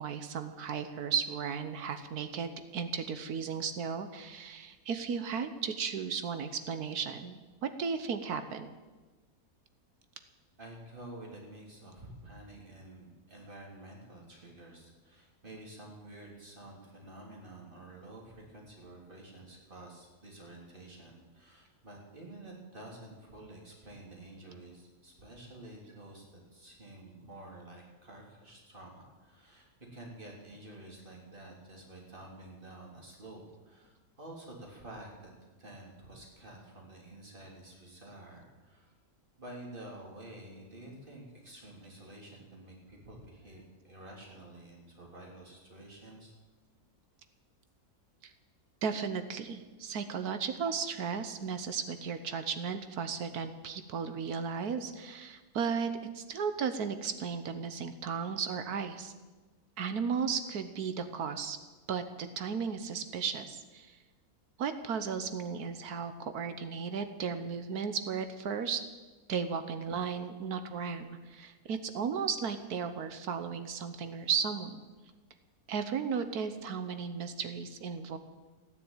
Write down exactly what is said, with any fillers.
why some hikers ran half naked into the freezing snow. If you had to choose one explanation, what do you think happened? I'd go with a mix of panic and environmental triggers. Maybe some weird sound phenomenon or low frequency vibrations cause disorientation. But even that doesn't fully explain the injuries, especially those that seem more like car crash trauma. You can't get injuries like that just by tumbling down a slope. Also, the fact that the tent was cut from the inside is bizarre. By the way, do you think extreme isolation can make people behave irrationally in survival situations? Definitely. Psychological stress messes with your judgment faster than people realize, but it still doesn't explain the missing tongues or eyes. Animals could be the cause, but the timing is suspicious. What puzzles me is how coordinated their movements were at first. They walk in line, not ran. It's almost like they were following something or someone. Ever noticed how many mysteries involve?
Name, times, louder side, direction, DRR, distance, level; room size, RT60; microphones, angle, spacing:
voice 1, 0.0-8.7 48.2-48.3 48.8-55.9 56.1-59.1 59.8-61.6 61.9-64.0 64.6-68.8 69.3-74.8 75.7-78.2, right 6 dB, 80° right, 9 dB, 1.5 m, -35 dB
voice 2, 10.6-38.9 39.4-46.3, right 1 dB, 35° right, -1 dB, 3.5 m, -50 dB
15.0 x 9.9 x 8.9 m, 1.3 s
omnidirectional pair, 1.6 m